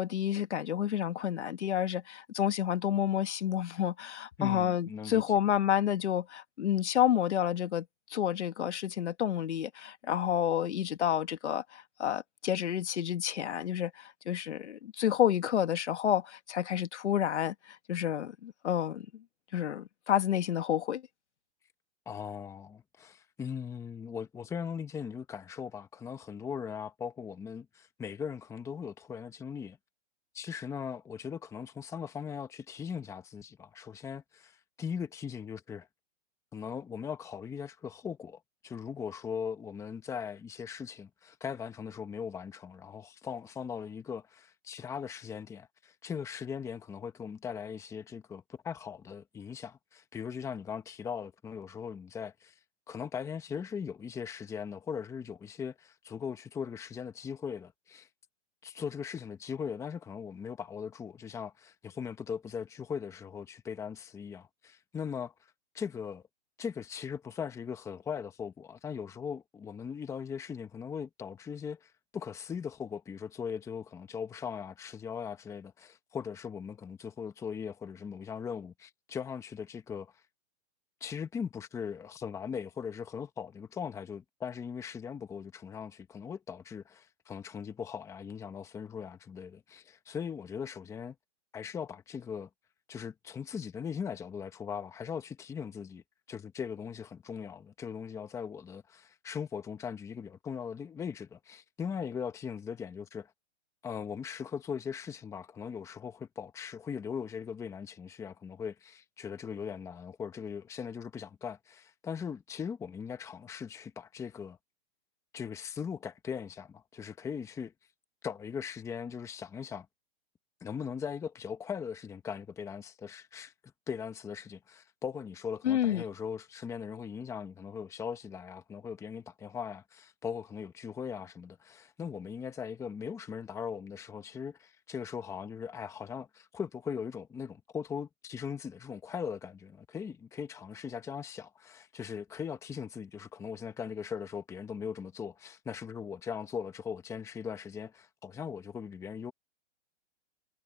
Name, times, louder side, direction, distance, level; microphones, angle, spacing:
voice 1, 0.0-19.2 19.5-21.0 125.6-126.0, left 10 dB, 75° left, 1.7 m, -30 dB
voice 2, 4.4-5.2 22.1-29.8 30.3-35.9 36.5-52.6 52.9-58.1 58.6-65.3 65.7-66.2 66.6-80.1 81.0-91.1 91.5-92.5 92.9-96.0 96.3-103.3 103.8-114.6 115.3-117.7 118.2-119.9 120.6-123.5 123.9-149.3, left 7 dB, 10° left, 0.9 m, -39 dB
hypercardioid pair, 150°, 35 cm